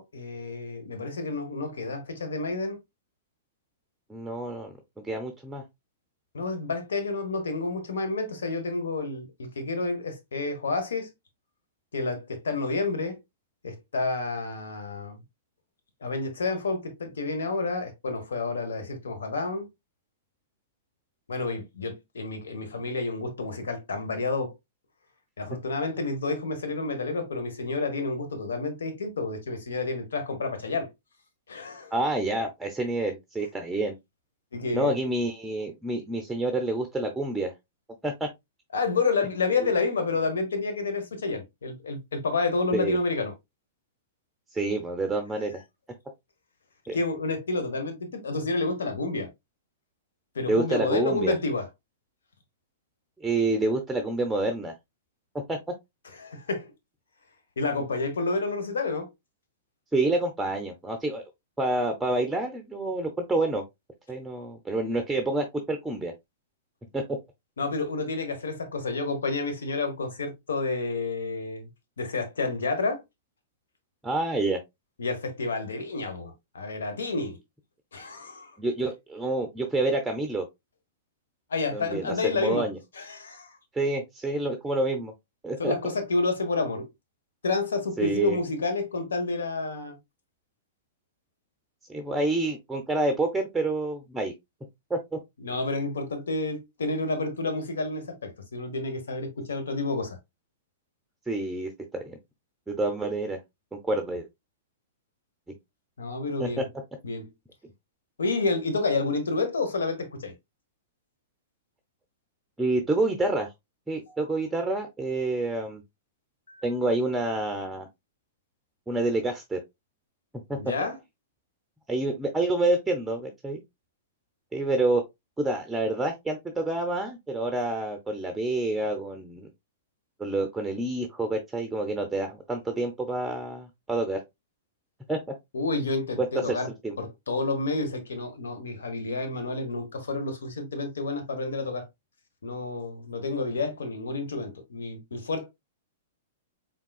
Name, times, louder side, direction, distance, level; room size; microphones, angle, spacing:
voice 1, 0.0-2.8 6.3-11.1 11.9-13.2 13.6-15.2 16.0-19.7 21.3-24.5 25.4-30.9 31.5-31.9 34.5-34.9 38.7-43.3 46.9-49.3 50.3-51.7 56.1-56.7 57.6-59.1 67.6-71.7 72.0-73.0 75.0-77.4 77.9-78.5 81.5-82.7 83.0-83.6 85.6-86.9 87.4-90.0 95.4-100.2 106.0-106.6 107.0-107.3 108.2-110.3 114.1-114.2 116.5-116.6 120.6-121.0 135.5-136.7 137.0-141.8 142.4-145.5, left 3 dB, 75° left, 1.2 m, -29 dB
voice 2, 4.1-5.6 31.9-33.9 34.7-37.5 38.0-38.3 39.6-39.7 42.7-43.0 44.5-45.6 46.9-47.0 50.5-51.4 53.2-54.7 55.5-55.6 59.9-61.2 61.6-63.6 64.1-66.1 66.9-67.0 74.0-74.6 78.6-80.5 81.7-82.8 83.7-85.1 85.4-85.7 88.0-88.4 91.9-94.3 94.9-95.2 101.3-102.1 102.7-103.4 103.7-104.2 106.4-106.6 112.6-113.5 113.9-115.8 116.6-117.9 118.9-119.6 120.5-120.6 121.9-123.6 124.5-125.0 125.4-129.5 130.2-134.2 135.1-135.2 136.2-136.9, right 2 dB, 5° right, 0.6 m, -28 dB
4.0 x 3.6 x 2.3 m
figure-of-eight pair, 110°, 0 cm